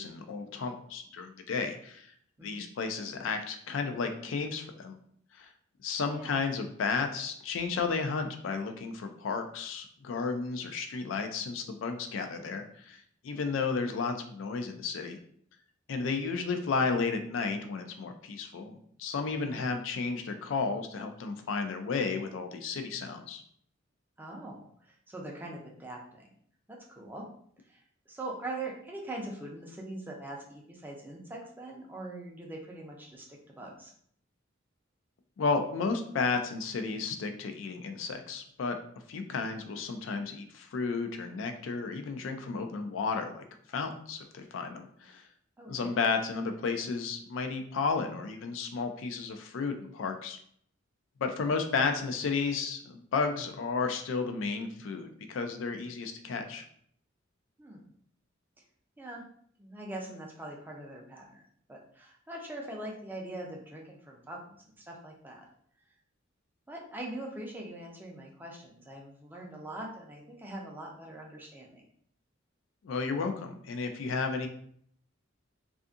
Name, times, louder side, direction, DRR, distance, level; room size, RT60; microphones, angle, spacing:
voice 1, 0.0-2.1 2.4-5.0 5.3-5.5 5.8-15.2 15.9-23.4 35.4-38.8 39.1-45.2 45.7-50.4 51.2-56.6 72.8-74.5, left 4 dB, 70° left, 6 dB, 0.4 m, -33 dB
voice 2, 6.0-6.3 16.4-16.5 24.2-24.6 24.9-26.2 26.7-27.2 27.7-27.8 28.1-33.9 45.6-45.9 57.6-57.8 59.0-59.2 59.6-61.4 61.7-65.5 66.7-71.8, right 2 dB, 10° right, -2 dB, 0.4 m, -42 dB
2.6 x 2.4 x 2.4 m, 0.64 s
head